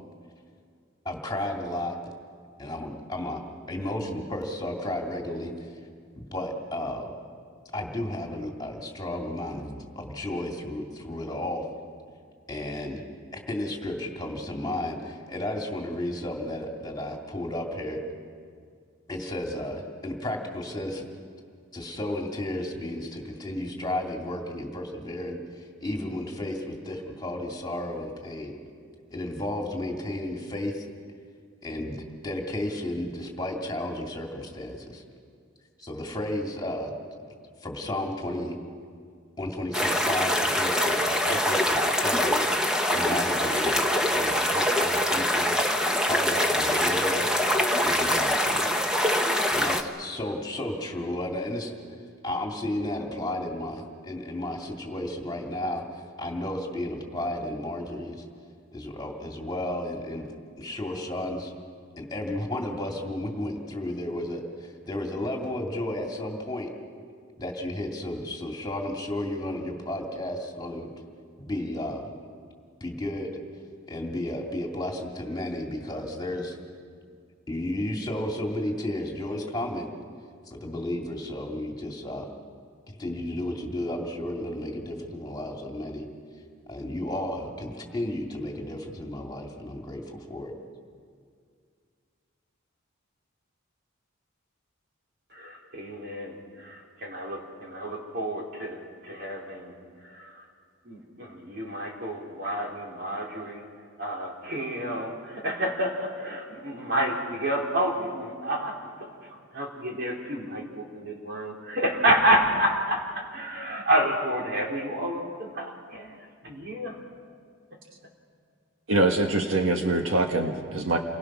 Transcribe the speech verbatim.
I've cried a lot, and I'm a, I'm a emotional person, so I cry regularly. But uh, I do have a, a strong amount of, of joy through through it all, and and this scripture comes to mind. And I just want to read something that that I pulled up here. It says, uh, in a practical sense, to sow in tears means to continue striving, working, and persevering, even when faced with difficulty, sorrow, and pain. It involves maintaining faith and dedication despite challenging circumstances. So the phrase uh, from Psalm one twenty-six, so so true, and, and it's, I'm seeing that applied in my in, in my situation right now. I know it's being applied in Marjorie's as well, as well, and, and I'm sure Sean's, and every one of us when we went through, there was a there was a level of joy at some point that you hit. So so Sean, I'm sure you're gonna your podcast is gonna be uh, be good and be a be a blessing to many, because there's you, you sow so many tears. Joy's coming for the believers, so we just uh, continue to do what you do. I'm sure you're going to make a difference in the lives of many, and you all continue to make a difference in my life, and I'm grateful for it. Amen. And I look and I look forward to, to having you, Michael, Rodney, Marjorie, uh, Kim, Mike, Miguel. Oh, uh, I'll get there too, Michael, in this room. I look forward to having you all on the podcast. Yeah. You know, it's interesting as we were talking, as Mike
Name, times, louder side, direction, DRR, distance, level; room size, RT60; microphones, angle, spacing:
voice 1, 1.0-2.0 2.6-3.4 3.7-5.7 6.2-7.1 7.7-11.7 12.5-13.0 13.3-18.0 19.1-21.1 21.7-28.5 29.1-30.9 31.6-35.0 35.8-36.9 37.6-38.6 39.4-42.5 42.9-43.9 44.1-45.5 46.1-47.3 47.8-48.7 49.5-51.7 52.2-58.2 58.7-60.3 60.6-61.5 62.0-66.7 67.4-70.9 71.5-72.0 72.8-73.3 73.9-76.6 77.5-79.9 80.5-82.3 83.0-86.1 86.7-90.5, left 1 dB, 20° left, 1 dB, 2.4 m, -33 dB
sound 1, 39.7-49.8, left 1 dB, 5° right, 1.1 m, -24 dB
voice 2, 95.3-98.8 99.0-99.7 100.2-100.3 100.9-103.6 104.0-116.2 116.4-116.9, right 1 dB, 55° right, -1 dB, 4.2 m, -29 dB
voice 3, 118.9-121.0, right 2 dB, 75° right, 3 dB, 1.6 m, -24 dB
28.5 x 21.5 x 6.1 m, 2.2 s
head